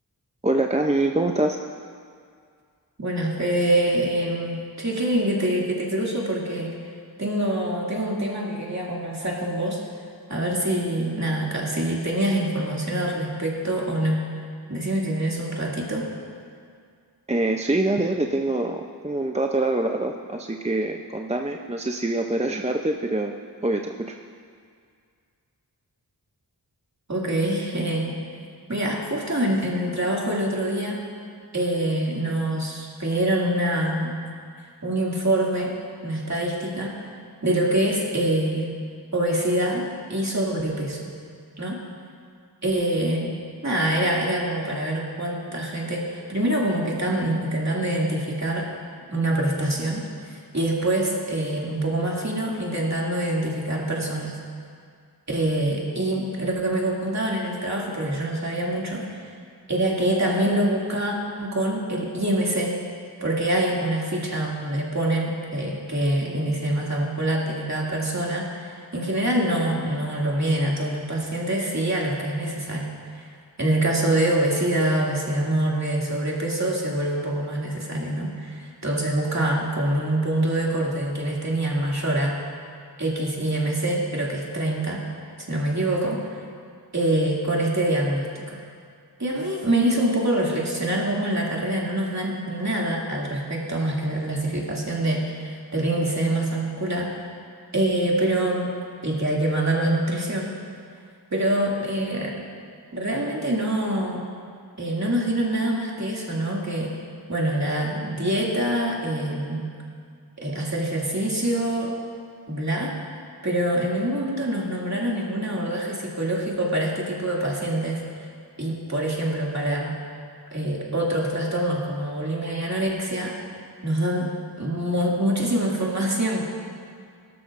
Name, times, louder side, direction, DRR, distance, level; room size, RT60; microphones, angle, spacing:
voice 1, 0.4-1.6 17.3-23.3 23.6-24.1, right 2 dB, 15° right, 3 dB, 0.5 m, -25 dB
voice 2, 3.0-6.7 7.2-9.8 10.3-14.2 14.7-16.1 27.1-28.2 28.7-31.0 31.5-34.2 34.8-35.7 36.0-36.9 37.4-38.7 39.1-41.1 41.6-41.8 42.6-43.4 43.6-48.7 49.1-54.4 55.3-59.2 59.7-62.8 63.2-72.9 73.1-73.2 73.6-82.4 83.0-85.0 85.5-86.2 86.9-88.6 89.2-97.1 97.7-98.7 99.0-100.5 101.3-102.4 102.9-104.2 104.8-106.9 107.3-109.7 110.4-111.9 112.5-112.9 113.4-118.0 118.6-119.9 120.5-123.3 123.8-124.3 124.6-126.4, right 1 dB, 40° right, -4 dB, 2.4 m, -25 dB
18.0 x 13.0 x 2.6 m, 2.2 s
wide cardioid pair, 55°, 41 cm